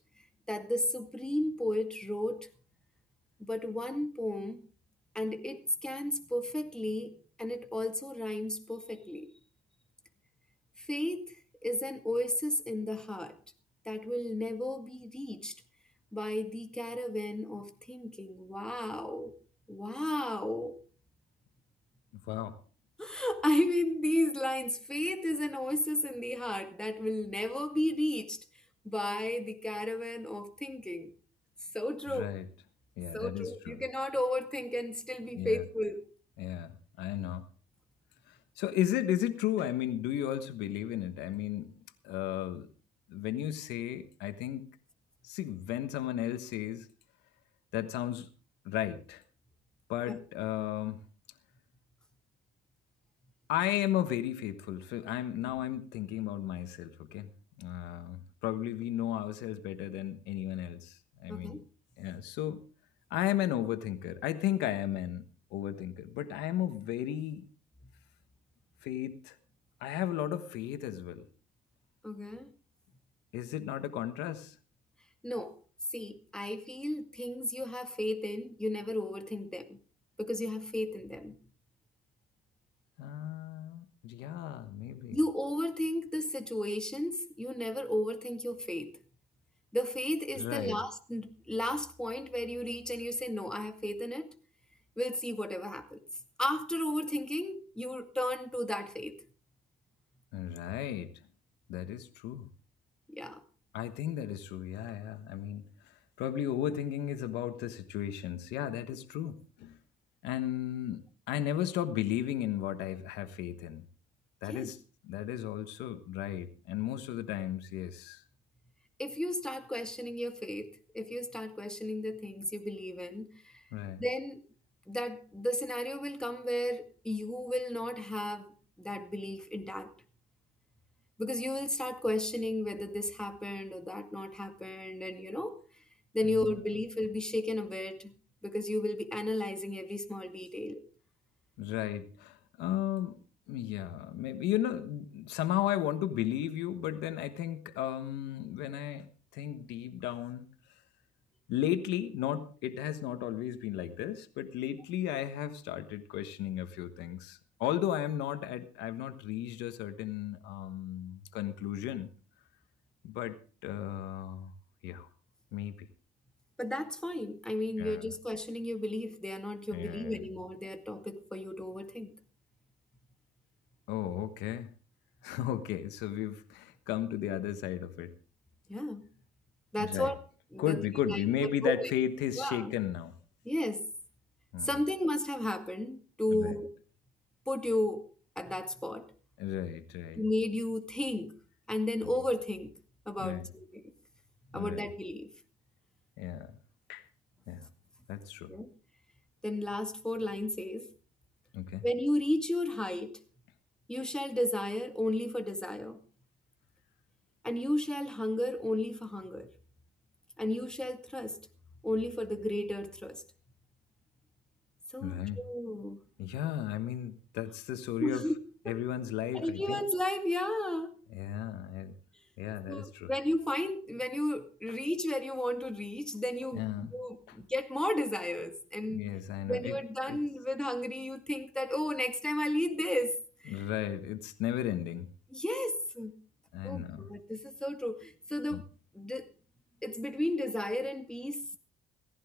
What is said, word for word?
that the supreme poet wrote but one poem and it scans perfectly and it also rhymes perfectly. Faith is an oasis in the heart that will never be reached by the caravan of thinking. Wow, wow. Wow. I mean, these lines faith is an oasis in the heart that will never be reached by the caravan of thinking. So true. Right. Yeah, So that is true. You true. cannot overthink and still be Yeah. faithful. Yeah, I know. So is it is it true? I mean, do you also believe in it? I mean, uh, when you say, I think, see, when someone else says, that sounds right, Okay. but um, I am a very faithful. So I'm now I'm thinking about myself. Okay, uh, probably we know ourselves better than anyone else. I Okay. mean, yeah. So I am an overthinker. I think I am an overthinker, but I am a very faith. I have a lot of faith as well. Okay. Is it not a contrast? No, see, I feel things you have faith in, you never overthink them because you have faith in them. Uh, yeah, maybe. You overthink the situations, you never overthink your faith. The faith is the Right. last last point where you reach and you say, "No, I have faith in it. We'll see whatever happens." After overthinking, you turn to that faith. Right. That is true. Yeah. I think that is true. Yeah, yeah. I mean, probably overthinking is about the situations. Yeah, that is true. And I never stop believing in what I have faith in. That Yes. is that is also right. And most of the times, yes. If you start questioning your faith, if you start questioning the things you believe in, Right. then that the scenario will come where you will not have that belief intact because you will start questioning whether this happened or that not happened, and you know then your Hmm. belief will be shaken a bit because you will be analyzing every small detail. Right. Um, yeah, maybe, you know, somehow I want to believe you, but then I think um, when I think deep down, lately, not it has not always been like this, but lately I have started questioning a few things. Although I am not at, I've not reached a certain um, conclusion, but uh, yeah, maybe. But that's fine. I mean, you're Yeah, just questioning your belief. They are not your yeah, belief yeah. anymore. They are topic for you to overthink. Oh, okay. Okay, so we've come to the other side of it. Yeah, that's Right. what the Could be, three could be. lines are Maybe that proving. faith is Yeah. shaken now. Yes. Hmm. Something must have happened Right. to put you at that spot, Right, right, made you think and then overthink about right, something, about right. that belief. Yeah, yeah. That's true. Okay. Then last four lines says, Okay. when you reach your height, you shall desire only for desire, and you shall hunger only for hunger, and you shall thirst only for the greater thrust. So Right. true. Yeah, I mean, that's the story of everyone's life, I think. Everyone's life, yeah. Yeah, I, yeah, that is So true. when you find when you reach where you want to reach, then you Yeah, you get more desires. And yes, I know. when It, you're done it's with hungry, you think that, oh, next time I'll eat this. right. It's never ending. Yes. I Oh know. God, this is so true. So the, the it's between desire and peace.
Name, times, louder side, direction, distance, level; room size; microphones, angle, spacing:
voice 1, 0.5-2.5 3.4-4.6 5.1-9.3 10.8-11.3 11.6-13.4 13.9-15.5 16.1-19.3 19.7-20.8 23.0-28.4 28.8-31.1 31.7-32.3 33.1-36.0 50.1-50.2 61.3-61.6 72.0-72.5 75.2-75.5 75.9-79.8 80.2-81.3 85.1-88.9 89.7-94.3 95.0-96.0 96.4-99.1 103.1-103.4 114.5-114.7 119.0-123.6 124.0-124.4 124.9-128.5 128.8-129.9 131.2-135.6 136.1-138.1 138.4-140.8 166.6-172.1 178.7-179.1 179.7-180.2 180.5-180.8 181.0-181.9 182.4-182.7 183.5-183.8 184.6-186.7 187.5-188.1 188.4-189.1 190.2-191.3 191.7-192.7 193.1-193.8 194.5-195.3 198.5-198.7 199.4-200.9 201.8-203.1 203.9-206.0 207.4-209.5 210.4-211.4 211.8-213.2 214.9-216.0 218.0-218.3 218.7-218.8 219.3-221.0 222.7-229.0 229.5-233.7 235.3-236.1 236.6-238.6 238.9-239.2 239.8-241.4, left 1 dB, 5° left, 2.0 m, -34 dB
voice 2, 22.3-22.6 32.1-32.5 33.0-33.8 35.4-35.6 36.4-37.5 38.3-41.7 42.0-42.7 43.1-44.7 45.2-46.9 47.7-48.3 48.6-49.2 49.9-51.0 53.5-57.3 57.6-61.6 62.0-62.7 63.1-65.2 65.5-67.5 68.8-69.4 69.8-71.3 73.3-74.5 83.0-85.2 90.4-90.8 100.3-101.1 101.7-102.5 103.7-109.8 110.2-113.8 114.4-114.8 115.0-118.2 123.7-124.0 136.2-136.5 141.6-143.2 143.5-150.5 151.5-162.1 163.0-163.4 163.6-164.5 164.8-165.1 165.5-165.9 167.8-168.0 169.7-170.2 173.9-174.7 175.2-178.1 179.8-180.1 180.6-183.1 184.5-184.8 186.3-186.6 189.4-190.2 193.2-193.5 194.5-194.9 196.2-196.6 196.9-197.0 197.5-197.7 198.1-198.5 201.5-201.8 215.0-215.4 216.2-218.2 218.7-219.8 221.1-221.9 222.4-223.1 226.5-227.0 227.3-227.4 228.9-229.8 230.1-230.2 233.5-235.1 236.5-237.1 238.5-238.6, left 12 dB, 90° left, 1.3 m, -35 dB
17.5 x 15.5 x 3.7 m
cardioid pair, 110°, 17 cm